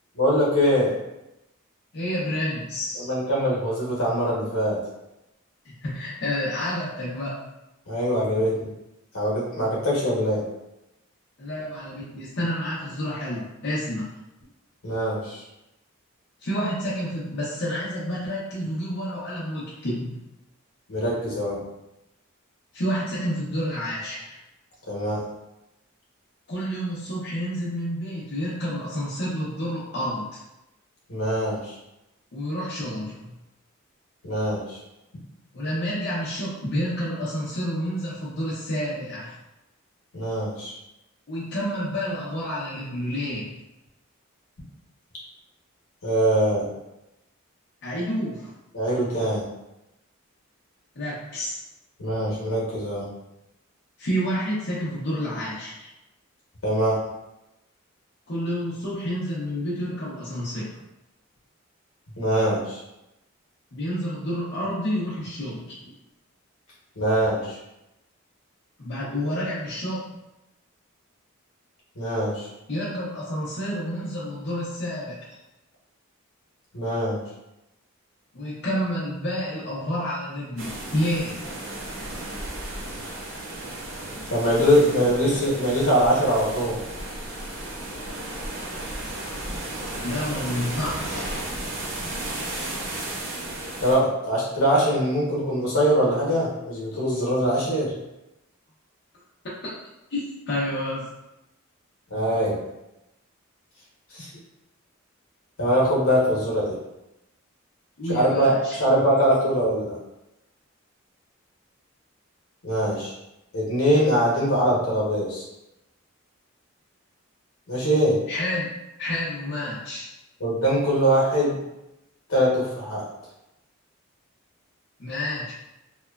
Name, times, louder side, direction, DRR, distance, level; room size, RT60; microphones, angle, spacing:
voice 1, 0.1-0.9 3.0-4.8 7.9-8.7 9.1-10.4 14.8-15.4 20.9-21.6 24.9-25.2 31.1-31.7 34.2-34.8 40.1-40.7 46.0-46.7 48.7-49.4 52.0-53.1 56.6-57.0 62.2-62.8 67.0-67.5 72.0-72.5 76.7-77.2 84.3-86.8 93.8-97.9 102.1-102.6 104.1-104.3 105.6-106.8 108.1-109.9 112.6-113.1 113.5-115.4 117.7-118.2 120.4-121.6 122.3-123.0, equal, 80° left, -4 dB, 0.9 m, -22 dB
voice 2, 1.9-3.1 5.8-7.3 11.4-14.1 16.4-20.2 22.7-24.4 26.5-30.4 32.3-33.3 35.5-39.4 41.3-43.6 47.8-48.5 51.0-51.6 54.0-55.9 58.3-60.7 63.7-65.8 68.8-70.1 72.7-75.4 78.3-81.4 90.0-91.3 100.1-101.1 108.0-108.8 118.3-118.7 119.0-120.1 125.0-125.5, equal, 55° left, -8 dB, 0.6 m, -29 dB
sound 1, 80.6-94.0, right 1 dB, 60° right, 0.5 m, -34 dB
2.9 x 2.2 x 2.3 m, 0.93 s
head